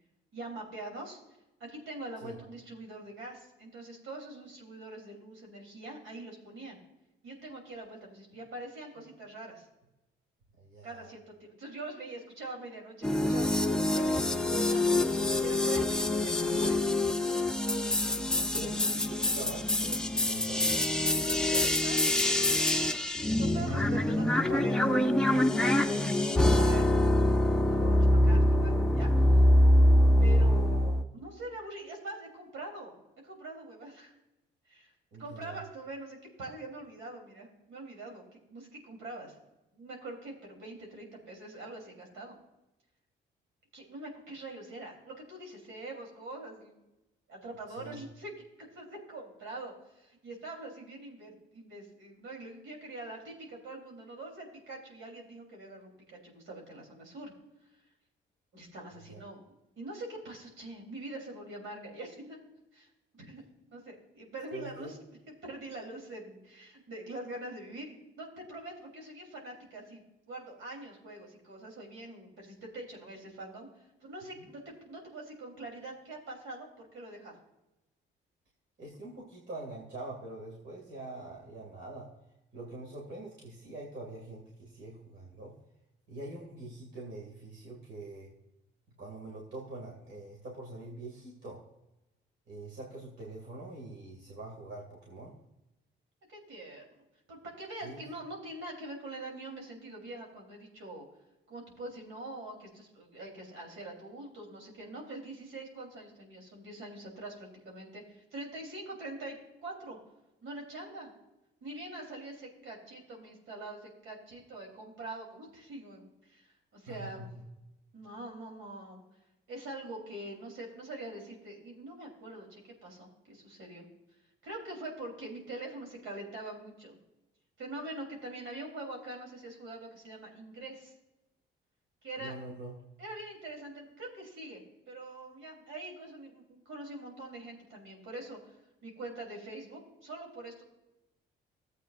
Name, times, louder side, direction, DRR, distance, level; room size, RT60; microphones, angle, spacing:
voice 1, 0.3-1.2 1.6-6.8 7.2-9.7 10.8-14.1 14.5-14.9 15.4-16.9 21.2-22.7 23.4-27.3 27.7-29.4 30.2-34.1 34.7-34.9 35.2-39.4 39.7-42.4 43.7-46.8 47.3-48.3 48.7-57.3 58.5-62.4 62.7-63.4 63.7-65.0 65.3-73.7 74.0-77.4 96.3-101.1 101.5-110.0 110.4-111.2 111.6-117.3 117.9-119.0 119.5-123.9 124.4-127.0 127.6-130.9 132.0-132.3 133.0-138.6 138.8-140.6, right 2 dB, 80° right, 0 dB, 3.5 m, -44 dB
voice 2, 10.6-11.1 17.9-20.6 35.1-35.6 47.7-48.0 59.1-59.2 64.5-64.9 74.4-74.5 78.8-82.1 82.5-85.5 86.1-88.4 89.0-91.6 92.5-95.4 97.8-98.0 116.9-117.4 132.2-132.7, right 2 dB, 60° right, -3 dB, 2.3 m, -44 dB
sound 1, 13.0-31.0, left 1 dB, 5° left, 0.7 m, -25 dB
15.0 x 8.0 x 2.5 m, 0.95 s
cardioid pair, 90°, 20 cm